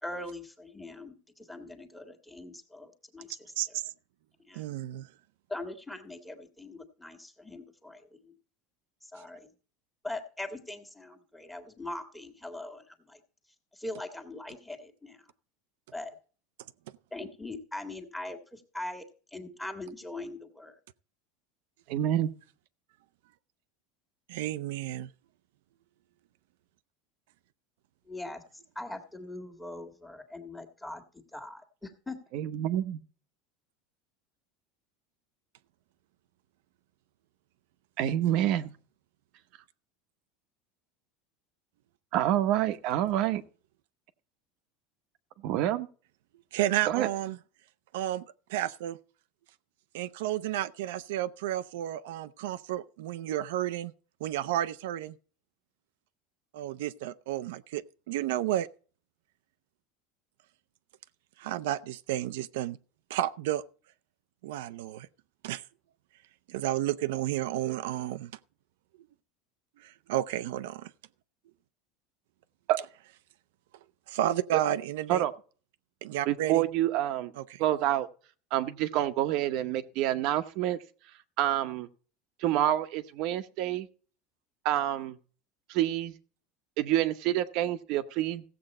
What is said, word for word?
early for him because I'm going to go to Gainesville to my sister. And mm. so I'm just trying to make everything look nice for him before I leave. Sorry. But everything sounds great. I was mopping. Hello. And I'm like, I feel like I'm lightheaded now. But thank you. I mean, I, I, and I'm enjoying the work. Amen. Amen. Yes, I have to move over and let God be God. Amen. Amen. All right, all right. Well, Can I, go ahead. um, um, Pastor, in closing out, can I say a prayer for um comfort when you're hurting, when your heart is hurting? Oh, this the oh my good. You know what? How about this thing just done popped up? Why, Lord? Because I was looking on here on um. Okay, hold on. Father God, in the Hold name, on. y'all Before ready? you um Okay. close out, um, we're just gonna go ahead and make the announcements. Um, tomorrow is Wednesday. Um, please, if you're in the city of Gainesville, please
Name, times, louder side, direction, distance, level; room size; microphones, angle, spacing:
voice 1, 0.0-3.8 4.5-4.8 5.5-8.3 9.0-9.5 10.0-13.2 13.7-15.3 15.9-16.1 17.1-19.1 19.3-20.8 28.1-32.2, left 2 dB, 5° left, 1.8 m, -41 dB
voice 2, 4.5-5.1 24.3-25.1 46.5-47.4 47.9-48.2 48.5-49.0 49.9-53.9 54.2-55.1 56.5-58.7 61.4-62.8 63.1-63.6 64.4-65.1 65.4-65.6 66.5-68.3 69.8-70.9 74.1-75.2 76.0-76.6 77.4-77.6, right 13 dB, 85° right, 0.6 m, -31 dB
voice 3, 21.9-22.3 32.3-33.0 38.0-38.7 42.1-43.4 45.4-45.9 46.9-47.1 72.7-72.8 75.1-75.3 76.3-77.3 77.6-78.1 78.5-80.8 81.4-81.9 82.4-83.9 84.6-85.2 85.7-86.1 86.8-88.4, right 12 dB, 55° right, 0.9 m, -27 dB
15.5 x 7.8 x 4.2 m
supercardioid pair, 150°, 0 cm